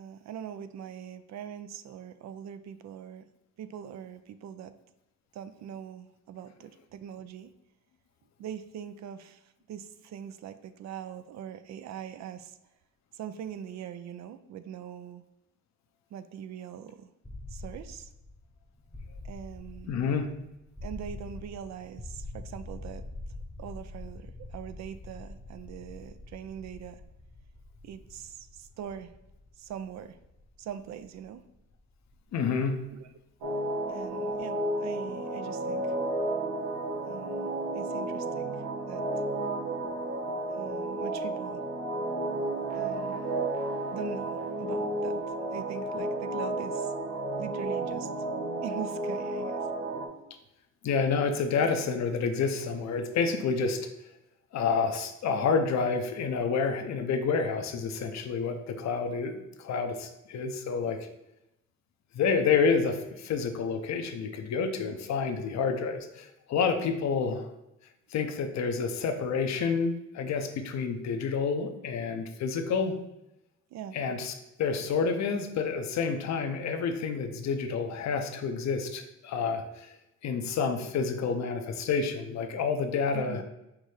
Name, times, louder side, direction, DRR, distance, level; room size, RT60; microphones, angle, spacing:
voice 1, 0.0-3.2 3.6-4.7 5.3-7.5 8.4-9.4 9.7-12.6 13.1-15.2 16.1-17.1 17.5-18.1 19.2-20.1 20.8-23.0 23.6-27.0 27.8-29.1 29.6-30.2 30.6-31.4 32.9-33.1 33.9-35.9 37.1-37.5 37.7-39.3 40.5-41.6 42.8-43.2 43.9-45.2 45.5-46.9 47.4-48.1 48.6-49.6 73.7-74.0 83.1-83.4, right 9 dB, 65° right, 11 dB, 0.4 m, -42 dB
sound 1, 17.2-33.1, left 2 dB, 10° left, 0.8 m, -45 dB
voice 2, 19.9-20.3 32.3-32.8 50.8-53.9 54.5-61.1 62.1-67.5 68.1-73.0 73.9-74.3 74.6-79.9 80.2-83.4, left 5 dB, 65° left, 6 dB, 0.7 m, -29 dB
sound 2, 33.4-50.1, right 2 dB, 90° right, 0.8 m, -32 dB
5.9 x 2.6 x 3.3 m, 0.89 s
cardioid pair, 90°, 30 cm